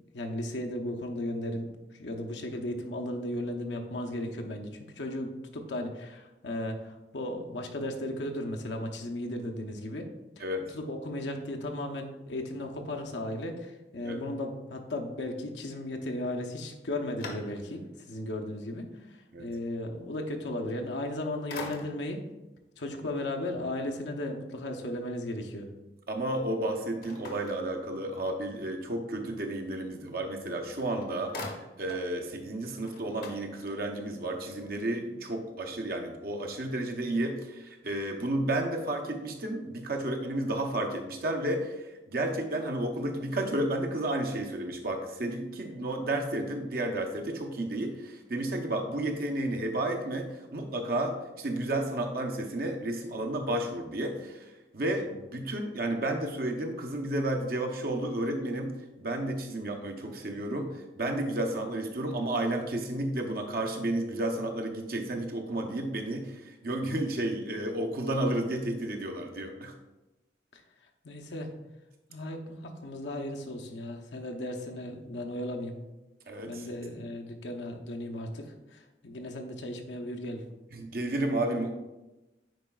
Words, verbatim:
Yani liseye de bu konuda gönderin ya da bu şekilde eğitim alanında yönlendirme yapmanız gerekiyor bence. Çünkü çocuğu tutup da hani e, bu başka dersleri kötüdür mesela ama çizim iyidir dediğiniz gibi. Evet. Tutup okumayacak diye tamamen eğitimden koparırsa aile e, evet. Bunu da hatta belki çizim yeteneği ailesi hiç görmedi bile belki sizin gördüğünüz gibi. Evet. E, o da kötü olabilir. Yani aynı zamanda yönlendirmeyi çocukla beraber ailesine de mutlaka söylemeniz gerekiyor. Ama o bahsettiğin olayla alakalı Habil çok kötü deneyimlerimiz de var. Mesela şu anda sekizinci sınıfta olan bir yeni kız öğrencimiz var. Çizimleri çok aşırı, yani o aşırı derecede iyi. Bunu ben de fark etmiştim. Birkaç öğretmenimiz daha fark etmişler ve gerçekten hani okuldaki birkaç öğretmen de kıza aynı şeyi söylemiş. Bak seninki dersleri, diğer dersleri de çok iyi değil. Demişler ki bak bu yeteneğini heba etme. Mutlaka işte Güzel Sanatlar Lisesi'ne resim alanına başvur diye. Ve bütün, yani ben de söyledim, kızın bize verdiği cevap şu oldu: öğretmenim ben de çizim yapmayı çok seviyorum, ben de güzel sanatlar istiyorum ama ailem kesinlikle buna karşı, beni güzel sanatlara gideceksen hiç okuma deyip beni gün şey e, okuldan alırız diye tehdit ediyorlar diyor. Neyse, hakkımızda hayırlısı olsun ya. Sen de dersine, ben oyalamayayım. Evet. Ben de e, dükkana döneyim artık. Yine sen de çay içmeye buyur gel. Gelirim abim.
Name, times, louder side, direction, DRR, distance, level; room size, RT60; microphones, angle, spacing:
voice 1, 0.1-1.7 2.0-4.7 5.0-10.1 10.4-10.5 10.7-17.8 18.1-22.2 22.8-25.7 70.5-70.6 71.0-71.5 72.1-75.8 76.4-80.4, left 1 dB, 85° left, 2 dB, 0.8 m, -35 dB
voice 2, 10.4-10.7 14.0-14.2 19.3-19.5 26.1-31.3 31.8-58.7 59.0-69.7 76.3-76.7 80.7-81.7, right 1 dB, 55° right, 3 dB, 0.8 m, -32 dB
sound 1, 16.5-18.0 18.5-18.6 20.9-21.2 21.5-22.2 27.0-28.3 30.4-30.5 30.8-32.1 32.5-32.6 32.8-34.1, left 3 dB, 55° left, 0.8 m, -44 dB
9.2 x 4.6 x 2.3 m, 1.0 s
head